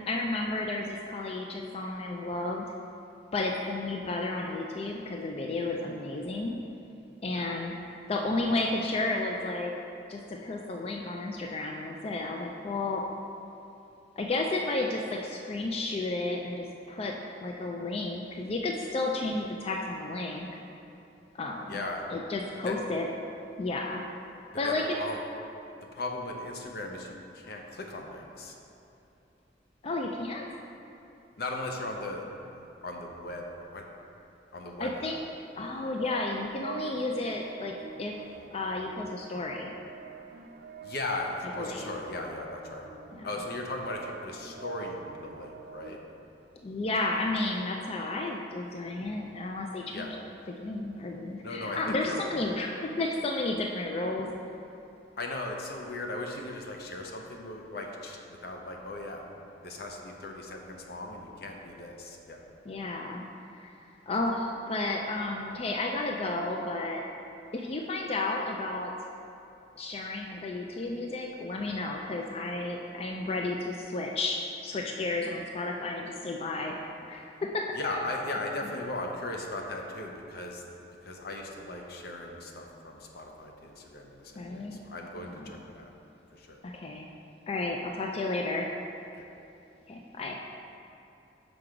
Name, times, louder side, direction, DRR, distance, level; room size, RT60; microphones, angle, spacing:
voice 1, 0.1-2.7 3.3-6.6 7.2-7.7 8.1-9.7 10.1-13.0 14.2-17.1 17.4-20.5 21.3-21.8 22.1-23.1 23.6-24.0 24.6-25.0 29.8-30.4 34.8-35.2 35.6-38.3 38.5-39.7 41.6-41.9 43.1-43.3 46.6-50.2 50.6-54.3 62.7-63.2 63.6-63.7 64.1-67.0 67.5-68.9 69.8-76.8 77.1-77.6 77.9-78.0 78.6-78.7 84.4-84.8 85.2-85.6 86.6-87.1 87.5-88.7 89.9-90.4, left 2 dB, 35° left, 1 dB, 0.4 m, -32 dB
voice 2, 21.7-22.1 22.6-22.8 24.5-25.2 25.9-28.6 31.4-32.3 32.5-33.5 33.7-33.9 34.5-35.1 40.8-42.9 43.2-46.0 49.9-50.1 51.4-52.2 55.2-59.3 59.6-62.4 77.7-80.6 81.0-85.9 86.3-86.6 89.2-89.3, left 2 dB, 60° left, 2 dB, 0.7 m, -37 dB
sound 1, 36.0-46.0, right 7 dB, 55° right, 0.4 m, -46 dB
6.1 x 4.8 x 5.0 m, 2.9 s
head